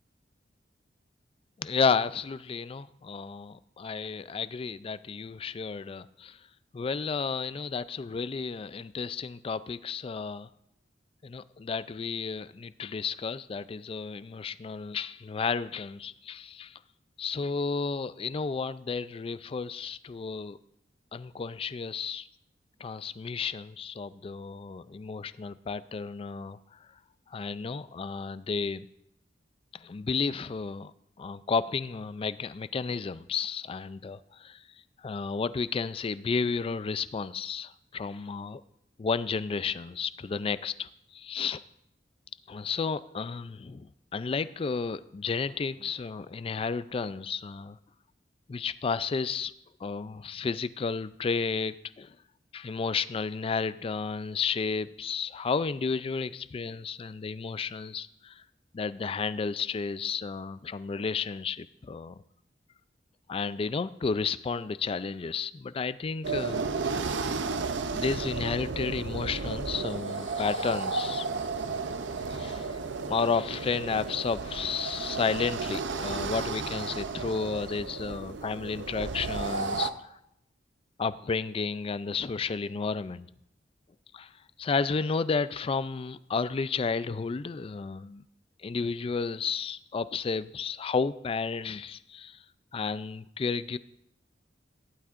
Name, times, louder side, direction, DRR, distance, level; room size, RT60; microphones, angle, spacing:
voice 1, 1.6-6.4 6.7-10.5 11.2-16.8 17.2-20.6 21.1-22.3 22.8-26.6 27.3-28.9 29.7-30.9 31.2-34.6 35.0-38.6 39.0-41.6 42.5-47.8 48.5-49.5 49.8-52.2 52.5-58.4 58.7-62.2 63.3-66.7 67.9-71.3 72.3-72.7 73.1-79.9 81.0-83.3 84.1-84.3 84.6-88.2 88.6-92.4 92.7-93.8, left 5 dB, 30° left, 15 dB, 0.3 m, -32 dB
sound 1, 66.2-79.9, right 4 dB, 90° right, 0.6 m, -33 dB
15.5 x 11.5 x 2.5 m, 0.78 s
head